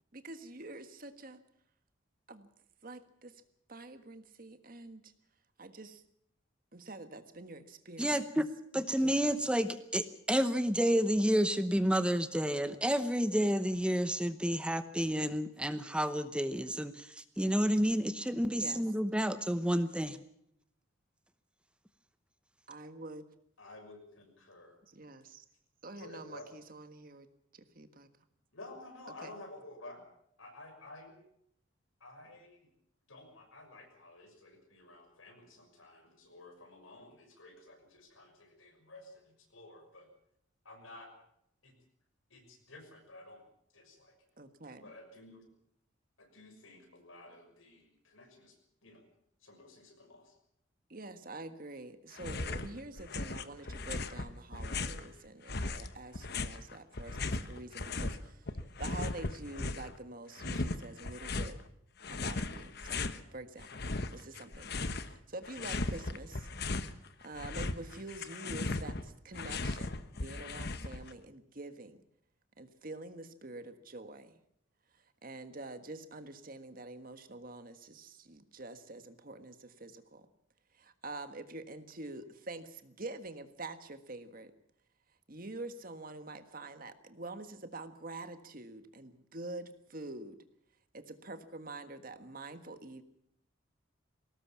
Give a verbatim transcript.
because you're such a, a like this vibrancy, and I just, I'm sad that that's been your experience. Yeah, but to me, it's like it, every day of the year should be Mother's Day, and every day of the year should be happy and, and holidays. And you know what I mean? It shouldn't be yes. singled out to one thing. I would. I would concur. Yes. Go ahead, no, Marquise. I want to hear what your feedback. No, no, no. Okay. I don't have a whole lot. I, I, I don't. I like the holidays because I get to be around family sometimes, or if I'm alone, it's great because I can just kind of take a day to rest and explore. But I'm not. It, it's different, but I don't dislike it. Okay. But I do. I do think a lot of the connection is, you know, some of those things have been lost. Yes, I agree. So here's the thing. I wanted to break down the holidays and ask you guys that first. That's the reason because the holidays you like the most says a little bit about you. So, for example, this is something. So if you like Christmas, uh, maybe what fuels you is that connection, being around family and giving and feeling the spirit of joy. And uh, just understanding that emotional wellness is just as important as the physical. Um, if you're into Thanksgiving, if that's your favorite, you are someone who might find that wellness is about gratitude and good food. It's a perfect reminder that mindful eating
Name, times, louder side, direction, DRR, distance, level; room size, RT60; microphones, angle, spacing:
voice 1, 0.1-1.4 2.3-2.5 2.8-3.4 3.7-5.1 5.6-6.0 6.7-8.3 9.0-9.5 18.5-18.8 22.7-23.2 24.9-25.4 25.8-27.3 27.5-28.1 29.2-29.3 44.4-45.0 50.9-58.5 58.8-61.6 62.1-63.0 63.3-63.7 64.1-66.5 67.2-72.0 72.6-74.4 74.9-80.3 80.7-84.5 85.3-90.4 90.9-93.0, right 2 dB, 45° right, 9 dB, 1.6 m, -46 dB
voice 2, 8.0-8.5 8.7-20.2, equal, 5° right, 10 dB, 0.8 m, -30 dB
voice 3, 23.6-24.8 26.0-26.5 28.5-30.0 30.4-31.2 32.0-32.7 33.1-40.1 40.6-41.1 41.6-41.7 42.3-43.4 43.7-44.1 44.8-45.4 46.2-48.5 48.8-49.1 49.4-50.3, left 2 dB, 90° left, 4 dB, 6.3 m, -52 dB
sound 1, 52.2-52.7 53.0-55.1 55.5-58.2 58.5-59.9 60.4-61.6 62.0-63.2 63.6-65.1 65.4-66.9 67.2-71.1, left 3 dB, 50° left, 1.1 m, -37 dB
21.5 x 18.0 x 7.2 m, 0.72 s
head